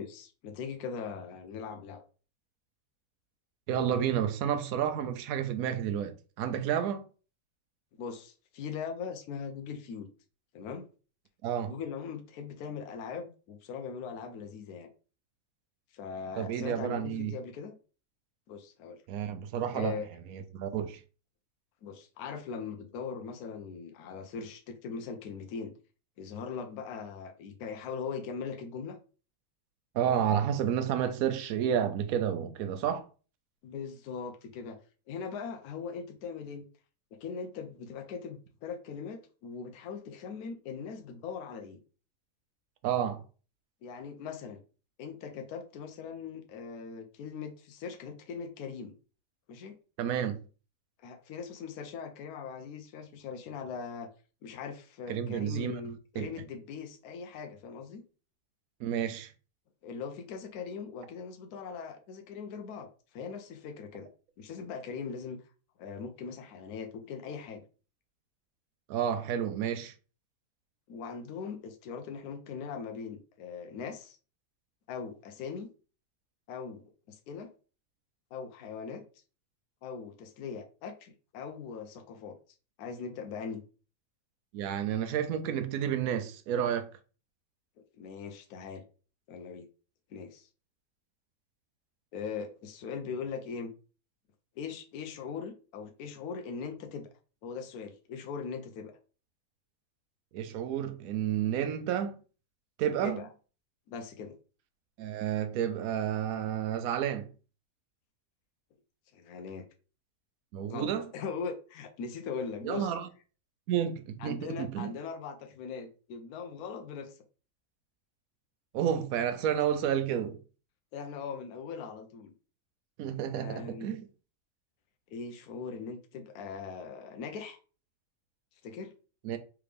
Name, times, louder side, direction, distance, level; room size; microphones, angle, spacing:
voice 1, 0.0-2.0 8.0-10.1 10.5-10.8 11.7-14.9 15.9-17.7 18.5-19.0 19.7-20.1 21.8-25.7 26.2-29.0 33.6-34.8 35.1-36.7 37.2-41.8 43.8-44.6 45.0-48.9 49.5-49.7 51.0-54.1 54.4-58.0 59.8-64.1 64.4-65.4 65.8-67.6 70.9-74.2 74.9-75.7 76.5-77.5 78.3-79.0 79.8-82.4 82.8-83.6 87.8-88.8 89.3-89.7 90.1-90.5 92.1-93.7 94.6-97.1 97.4-99.0 103.0-103.3 103.9-104.4 109.1-109.7 110.7-112.9 114.2-117.2 120.9-122.3 123.3-123.9 125.1-127.6 128.6-128.9, left 6 dB, 80° left, 1.1 m, -40 dB
voice 2, 3.7-7.0 11.4-11.7 16.4-17.3 19.1-20.0 20.3-21.0 29.9-33.0 42.8-43.2 50.0-50.4 55.1-55.8 56.1-56.3 58.8-59.3 68.9-69.9 84.5-86.9 100.3-102.2 102.8-103.2 105.0-107.2 110.5-111.1 112.6-113.1 113.7-114.9 118.7-120.4 123.0-124.0 129.2-129.4, right 9 dB, 75° right, 1.0 m, -30 dB
3.6 x 3.4 x 3.3 m
omnidirectional pair, 1.6 m